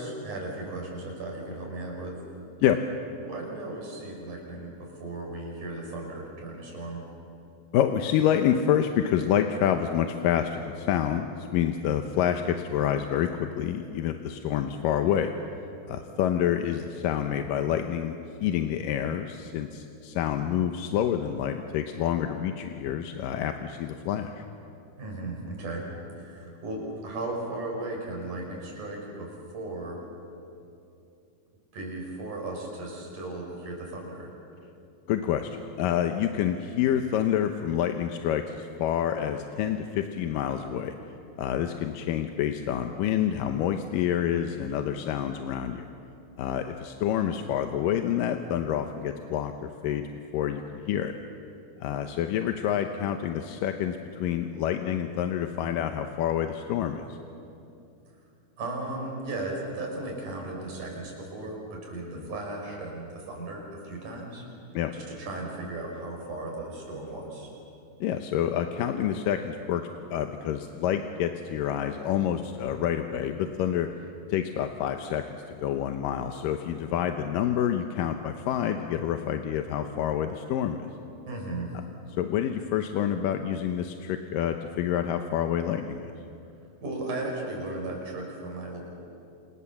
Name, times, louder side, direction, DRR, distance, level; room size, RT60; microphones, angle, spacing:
voice 1, 0.0-2.2 3.2-7.0 25.0-25.9 26.2-30.0 31.7-34.3 58.6-64.4 64.9-67.5 81.3-81.7 86.8-88.8, right 2 dB, 50° right, 0 dB, 6.8 m, -36 dB
voice 2, 7.7-15.3 15.9-24.4 35.1-40.9 41.4-45.9 46.4-50.1 50.3-51.1 51.8-57.1 62.2-62.3 64.7-64.9 68.0-69.8 70.1-73.9 74.3-80.8 82.2-86.1, left 10 dB, 70° left, 6 dB, 2.3 m, -28 dB
28.5 x 27.0 x 7.2 m, 2.7 s
omnidirectional pair, 4.6 m